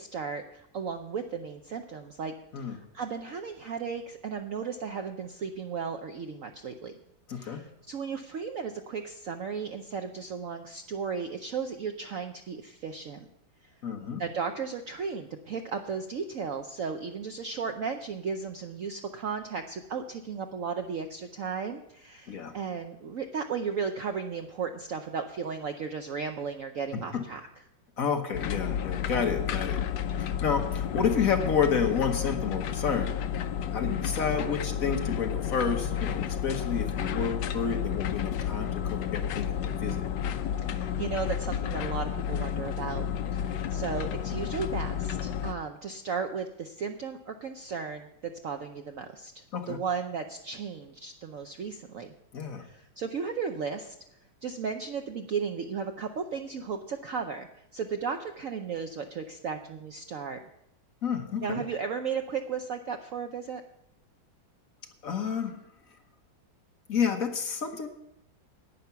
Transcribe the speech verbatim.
start along with the main symptoms. Like, Mm. I've been having headaches and I've noticed I haven't been sleeping well or eating much lately. Okay. So when you frame it as a quick summary instead of just a long story, it shows that you're trying to be efficient. Now, Hmm. doctors are trained to pick up those details, so even just a short mention gives them some useful context without taking up a lot of the extra time. Yeah. And re- that way, you're really covering the important stuff without feeling like you're just rambling or getting off track. Okay, yeah, yeah. Got it, got it. Now, what if you have more than one symptom or concern? How do you decide which things to bring up first, you know, especially if you're worried there won't be enough time to cover everything in the visit? You know, that's something that a lot of people wonder about. So it's usually best um, to start with the symptom or concern that's bothering you the most, the Okay. one that's changed the most recently. Yeah. So if you have your list, just mention at the beginning that you have a couple things you hope to cover so the doctor kind of knows what to expect when you start. Hmm, Now, have okay. you ever made a quick list like that for a visit? Um, yeah, that's something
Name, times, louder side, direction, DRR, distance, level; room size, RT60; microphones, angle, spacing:
voice 1, 0.0-6.9 7.3-13.3 14.2-27.5 40.6-43.1 43.3-52.1 52.6-53.9 54.4-60.4 61.4-63.6, right 5 dB, 65° right, 6 dB, 0.8 m, -35 dB
voice 2, 7.3-7.6 13.8-14.2 22.3-22.5 27.1-27.2 28.0-29.8 30.2-33.1 33.7-40.0 44.4-44.5 49.5-49.8 52.3-52.6 61.0-61.6 65.0-65.5 66.9-67.9, left 6 dB, 50° left, 5 dB, 1.3 m, -30 dB
sound 1, 28.3-45.5, left 9 dB, 75° left, 1.2 m, -31 dB
11.0 x 9.4 x 5.7 m, 0.78 s
omnidirectional pair, 2.1 m